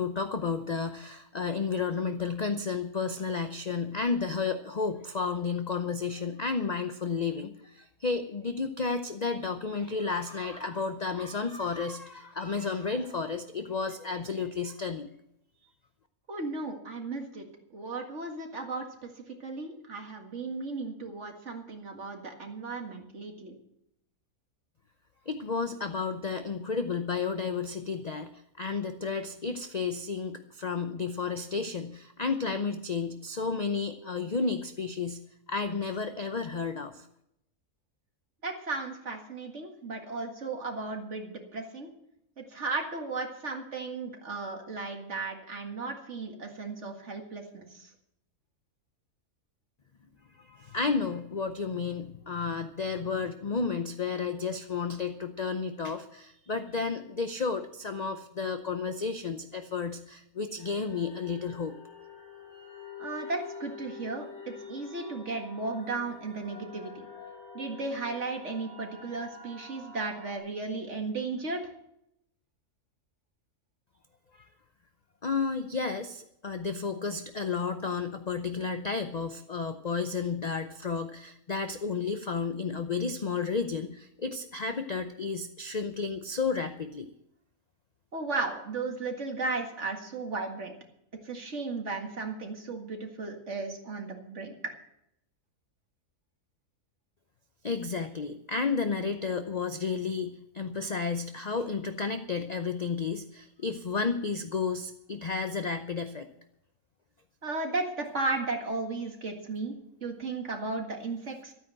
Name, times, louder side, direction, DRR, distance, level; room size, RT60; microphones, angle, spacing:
voice 1, 0.0-15.1 25.3-28.3 28.6-35.2 35.5-37.1 50.4-61.7 74.3-74.5 75.2-87.1 97.6-106.3, left 5 dB, 40° left, 8 dB, 0.6 m, -32 dB
voice 2, 16.3-17.5 17.7-19.1 19.4-23.5 38.4-41.9 42.4-47.9 63.0-66.9 67.5-71.6 88.1-90.7 91.2-94.5 107.4-109.8 110.0-111.5, right 3 dB, 50° right, 3 dB, 2.2 m, -35 dB
sound 1, 60.6-70.4, left 4 dB, 80° left, 3.1 m, -47 dB
13.0 x 9.3 x 7.7 m, 0.78 s
omnidirectional pair, 1.6 m